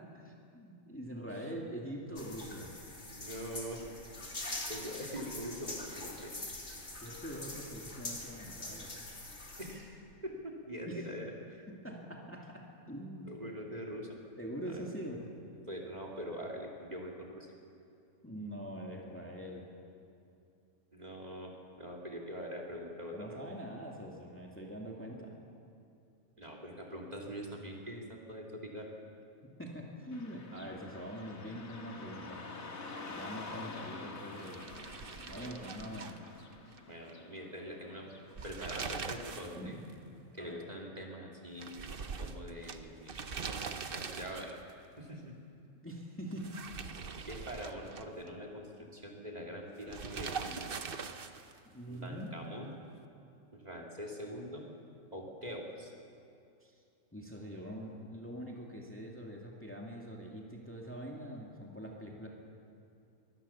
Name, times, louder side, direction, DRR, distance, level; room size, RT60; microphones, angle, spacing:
voice 1, 0.0-2.7 7.0-8.9 10.8-11.1 11.7-13.3 14.4-15.2 18.2-19.7 23.1-25.4 29.4-32.5 33.1-34.8 35.3-36.2 39.5-39.8 40.3-40.6 45.8-46.5 51.7-52.3 56.6-56.7 57.1-62.3, equal, 10° left, -1 dB, 2.2 m, -44 dB
sound 1, 2.2-9.8, left 2 dB, 50° left, 2.9 m, -44 dB
voice 2, 3.1-3.8 4.7-6.4 9.6-11.6 13.2-14.2 14.7-14.8 15.7-17.5 20.9-23.4 26.4-28.9 33.5-33.7 35.3-35.8 36.9-38.1 38.4-39.8 40.3-41.7 42.2-43.1 43.9-44.5 45.0-45.3 47.3-50.7 51.9-52.7 53.5-54.6 55.1-55.9, equal, 30° right, 1 dB, 2.5 m, -43 dB
Car passing by / Traffic noise roadway noise, 30.1-39.1, left 3 dB, 70° left, 2.1 m, -48 dB
sound 2, 34.3-36.8 37.1-37.2 38.2-39.6 39.9-40.0 41.6-44.7 46.3-48.3 49.9-51.6, right 5 dB, 45° right, 1.0 m, -42 dB
23.5 x 17.0 x 7.0 m, 2.6 s
omnidirectional pair, 1.5 m